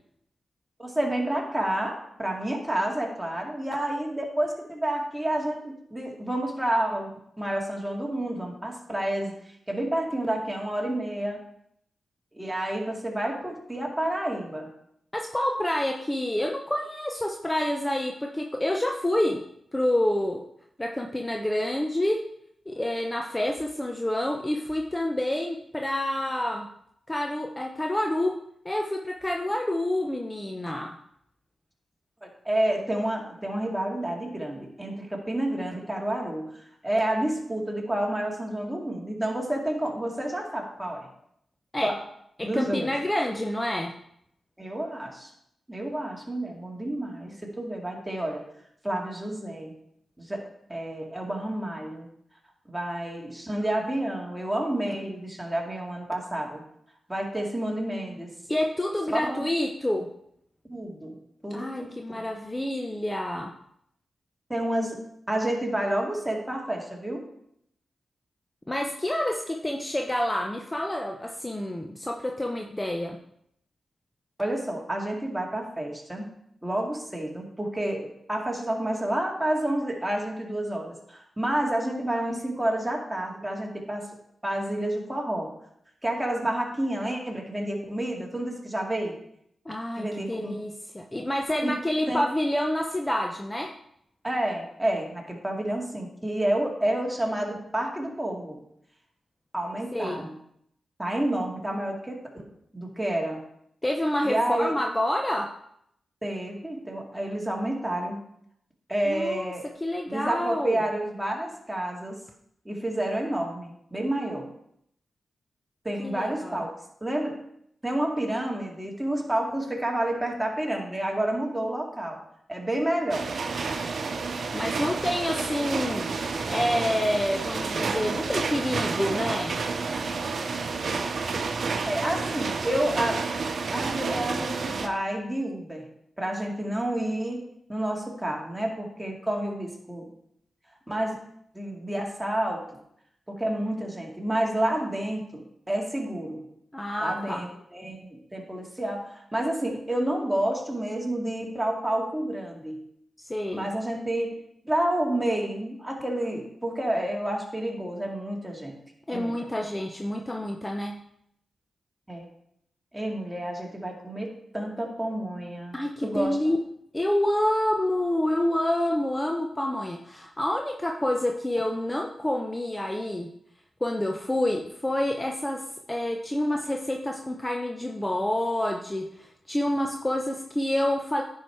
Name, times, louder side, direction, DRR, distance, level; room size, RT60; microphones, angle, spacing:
voice 1, 0.8-7.1 7.4-9.3 9.7-11.4 12.3-14.7 32.2-36.5 36.8-41.1 41.8-42.0 42.4-42.9 44.6-45.3 45.7-48.4 48.8-49.8 50.2-52.1 52.7-56.6 57.1-58.3 59.1-59.4 60.7-61.2 61.4-62.2 64.5-65.0 65.3-67.3 74.4-76.2 76.6-84.1 84.4-85.5 86.0-89.2 90.0-90.6 91.6-91.7 92.1-92.2 94.2-98.6 99.5-100.4 101.0-102.5 102.7-103.4 104.2-104.7 106.2-108.2 108.9-109.6 110.1-112.2 112.6-114.5 115.8-116.7 117.0-117.4 117.8-122.2 122.5-123.3 131.9-133.2 133.7-135.9 136.2-137.4 137.7-140.1 140.9-141.2 141.5-142.6 143.3-146.4 147.0-152.8 153.5-154.3 154.6-158.8 159.1-159.4 162.1-162.3 162.9-165.8 166.0-166.5, right 1 dB, 10° right, 0 dB, 2.3 m, -29 dB
voice 2, 15.1-19.4 19.7-20.4 20.8-22.2 22.7-26.7 27.1-28.4 28.6-31.0 41.7-41.9 42.4-43.9 58.5-60.1 61.5-63.5 68.7-73.2 89.7-93.7 99.9-100.3 103.8-105.5 109.1-109.5 109.8-110.8 116.0-116.6 124.5-126.1 126.5-129.6 146.7-147.4 153.3-153.7 159.1-160.9 165.7-166.6 166.9-173.3 173.8-181.2, left 1 dB, 20° left, 2 dB, 0.8 m, -28 dB
sound 1, 123.1-134.9, right 4 dB, 65° right, 0.8 m, -30 dB
10.0 x 4.8 x 4.5 m, 0.73 s
supercardioid pair, 45°, 0 cm